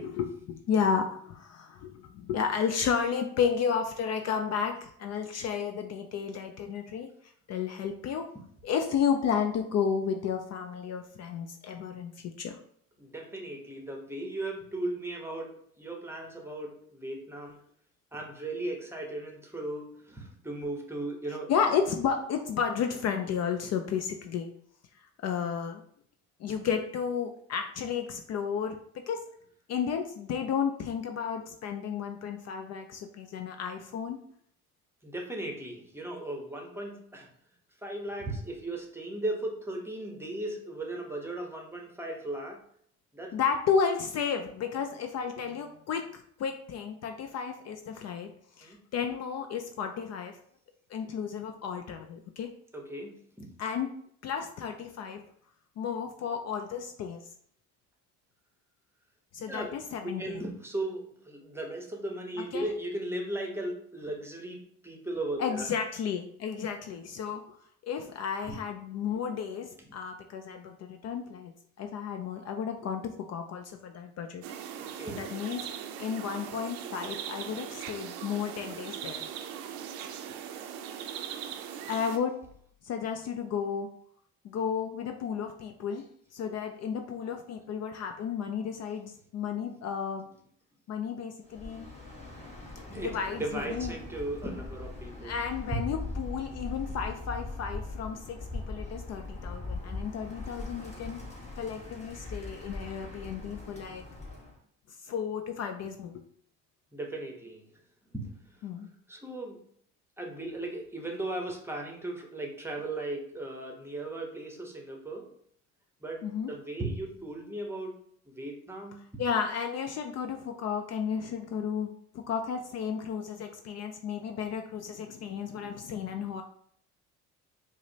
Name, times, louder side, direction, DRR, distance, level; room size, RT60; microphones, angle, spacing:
voice 1, 0.0-8.3 8.6-12.6 21.5-24.5 25.2-25.8 26.4-29.3 29.7-34.2 43.3-48.3 48.6-50.4 50.9-52.5 53.6-53.9 54.2-55.2 55.8-57.3 59.3-60.4 62.5-62.6 65.4-67.6 67.8-74.5 75.2-75.7 76.0-79.2 81.9-82.4 82.8-83.9 84.4-86.0 86.3-90.3 90.9-91.9 93.0-94.0 95.2-101.2 101.6-104.1 104.9-106.2 108.6-108.9 116.2-116.5 119.2-121.9 122.1-126.4, left 7 dB, 50° left, 5 dB, 0.4 m, -32 dB
voice 2, 13.0-17.6 18.1-21.5 35.0-37.3 37.8-42.6 43.1-43.3 48.6-48.8 52.7-53.5 59.5-59.7 60.0-65.7 68.5-68.6 74.9-75.2 92.9-95.3 95.7-95.8 106.9-107.6 108.1-108.6 109.1-109.6 110.2-115.3 116.0-119.0, right 2 dB, 5° right, 1 dB, 0.8 m, -37 dB
sound 1, 74.4-82.2, right 9 dB, 85° right, 0.5 m, -40 dB
Bird, 91.5-104.6, left 3 dB, 20° left, 1.2 m, -41 dB
4.7 x 2.1 x 2.7 m, 0.64 s
supercardioid pair, 90°, 35 cm